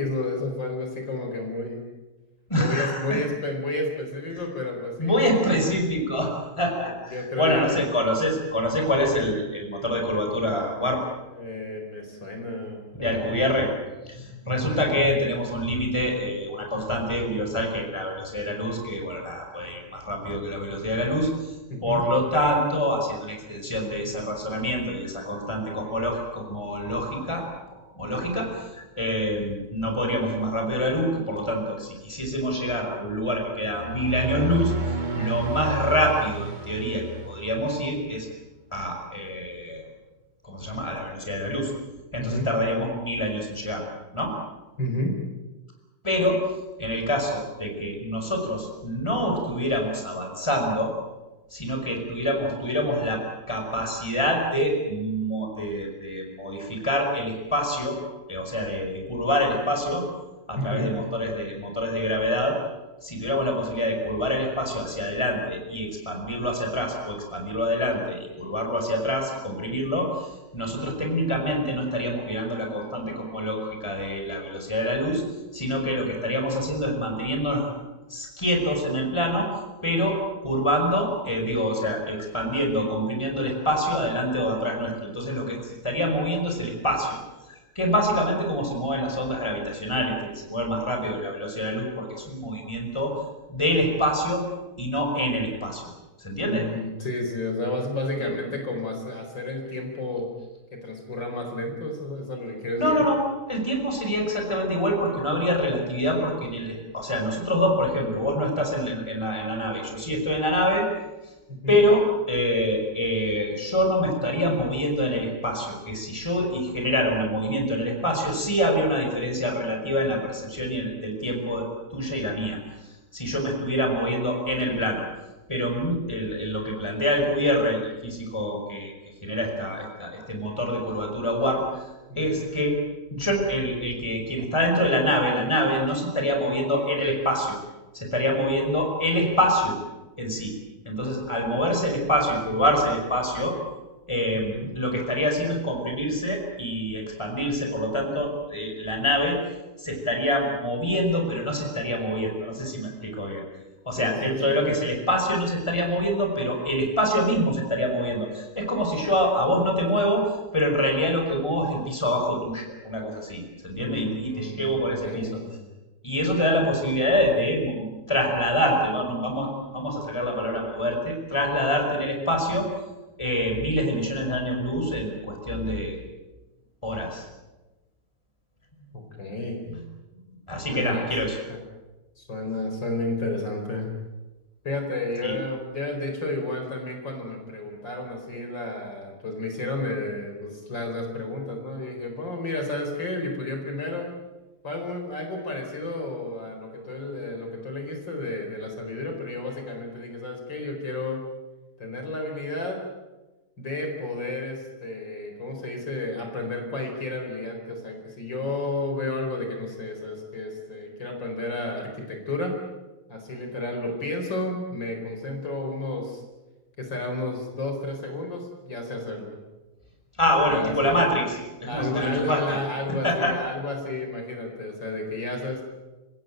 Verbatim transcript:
Eso, eso fue algo así como que muy, muy, muy, espe- muy específico, pero pues sí. Muy específico. Yo creo Bueno, no sé, que ¿conoces, conoces cuál es el, el motor de curvatura Warp eh, me suena, de pero Alcubierre? Resulta que tenemos un límite, eh, una constante universal que es la velocidad de la luz, que bueno, nada, puede ir más rápido que la velocidad de la luz. Por lo tanto, haciendo una extensión de ese razonamiento y de esa constante cosmológica, cosmológica, cosmológica, eh, no podríamos ir más rápido que la luz, por lo tanto, si quisiésemos llegar a un lugar que queda a mil años luz, lo más rápido en teoría que podríamos ir es a, eh, ¿cómo se llama? A la velocidad de la luz. Entonces tardaríamos mil años en llegar, ¿no? Ujú. Pero en el caso de que nosotros no estuviéramos avanzando, sino que tuviéramos, tuviéramos la capacidad de, de, de modificar el espacio, eh, o sea, de, de curvar el espacio a través de Ujú. motores, de motores de gravedad. Si tuviéramos la posibilidad de curvar el espacio hacia adelante y expandirlo hacia atrás, o expandirlo adelante y curvarlo hacia atrás y comprimirlo, nosotros técnicamente no estaríamos mirando la constante cosmológica de la velocidad de la luz, sino que lo que estaríamos haciendo es manteniéndonos quietos en el plano, pero curvando, eh, digo, o sea, expandiendo, comprimiendo el espacio adelante o atrás nuestro. Entonces lo que se estaría moviendo es el espacio, que es básicamente como se mueven las ondas gravitacionales, que se mueven más rápido que la velocidad de la luz, porque es un movimiento del espacio y no en el espacio. ¿Se entiende? Mm, sí, sí, o sea, bas- básicamente como hace- hacer el tiempo que transcurra más lento, eso, eso es lo que quieres No, no, decir. no. El tiempo sería exactamente igual porque no habría relatividad porque en el, o sea, nosotros dos, por ejemplo, vos no estás en, en la, en la nave, yo sí estoy en la nave, Ujú. pero eh, eh, yo no me estaría moviendo en el espacio, que si yo generara un movimiento en el espacio, sí habría una diferencia relativa en la percepción y el, del tiempo tuya y la mía, si yo me estuviera moviendo en el plano. Pero el, el, lo que plantea el Q R, el físico que, que genera esta, esta, este motor de curvatura Warp, es Ujú. que, yo, el, el que quien está dentro de la nave, la nave no se estaría moviendo en el espacio, se estaría moviendo el espacio en sí. Entonces, al moverse el espacio y curvarse el espacio, eh, lo que estaría haciendo es comprimirse y expandirse. Por lo tanto, eh, la nave se estaría moviendo, pero no se estaría moviendo. No sé si me explico bien. O sea, Sí, sí, dentro de lo sí. que es el espacio no se estaría moviendo, pero el espacio mismo se estaría moviendo. Es como si yo a, a vos no te muevo, pero en realidad lo que muevo es el piso abajo tuyo. Una cosa así, ¿se entiende? Y, y te llevo Mm, por ese piso. entiendo. Y eso te da la posibilidad de, de trasladarte, ¿no? No, Vamos, vamos a sacar la palabra moverte, trasladarte en el espacio eh, miles de millones de años luz en cuestión de horas. Ok. Así que nada, quiero Pues eso. eh, suena, suena interesante. Fíjate, Sí. yo, yo de hecho igual también cuando me preguntaron así, la, pues me hicieron eh, pues, las, las preguntas, ¿no? Y dije, bueno, mira, ¿sabes qué? Y pues yo primero, fue algo, muy- algo parecido a lo que tú, eh, lo que tú elegiste de, de la sabiduría, pero yo básicamente dije, ¿sabes qué? Yo quiero tener la habilidad de poder, este, ¿cómo se dice? Aprender cualquier habilidad, que, o sea, que si yo veo algo de que no sé, ¿sabes qué? Este, quiero aprender a arquitectura. Así literal lo pienso, me concentro unos, que será unos dos, tres segundos, ya sé hacerlo. Ah, bueno, Ya tipo la sé, Matrix. Es como si Algo, te lo al- al- chupaste. algo así, algo así, imagínate, o sea, de que ya sabes.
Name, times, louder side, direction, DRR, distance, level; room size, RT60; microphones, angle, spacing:
voice 1, 0.0-1.8 2.5-5.7 7.1-7.8 11.3-13.4 21.7-22.0 42.2-42.5 44.8-45.1 60.6-60.9 96.5-100.3 100.7-103.0 111.5-111.8 132.1-132.4 144.5-144.7 154.0-154.6 163.8-165.6 178.9-179.6 180.7-181.0 181.5-181.6 182.2-183.9 184.6-194.1 194.6-201.2 201.8-202.8 203.6-212.6 213.1-216.2 216.8-219.4 220.5-221.0 221.7-225.7, left 2 dB, 60° left, 3 dB, 5.0 m, -31 dB
voice 2, 2.5-3.2 5.0-11.0 12.9-13.7 14.1-21.6 21.8-34.7 35.1-38.3 38.7-39.8 40.4-41.7 42.1-43.8 44.1-44.3 46.0-46.4 46.8-50.9 51.5-58.0 58.3-60.0 60.5-62.6 63.0-75.2 75.5-77.7 78.1-79.5 79.8-80.2 80.4-87.2 87.8-93.1 93.5-94.4 94.8-95.8 96.2-96.6 98.2-98.3 102.7-103.2 103.5-110.8 111.7-112.0 112.3-121.7 121.9-122.6 123.1-125.0 125.5-128.9 129.2-131.6 132.2-132.8 133.1-137.6 137.9-139.7 140.2-140.5 140.8-143.6 144.1-149.4 149.8-153.4 153.9-160.2 160.5-165.3 166.0-172.6 173.2-176.0 176.8-177.3 179.7-179.8 180.5-181.4 185.2-185.3 220.2-222.6 223.0-223.3, equal, 15° left, 2 dB, 5.3 m, -26 dB
sound 1, 33.6-38.0, right 3 dB, 25° right, 1.8 m, -31 dB
30.0 x 16.5 x 9.1 m, 1.1 s
omnidirectional pair, 2.3 m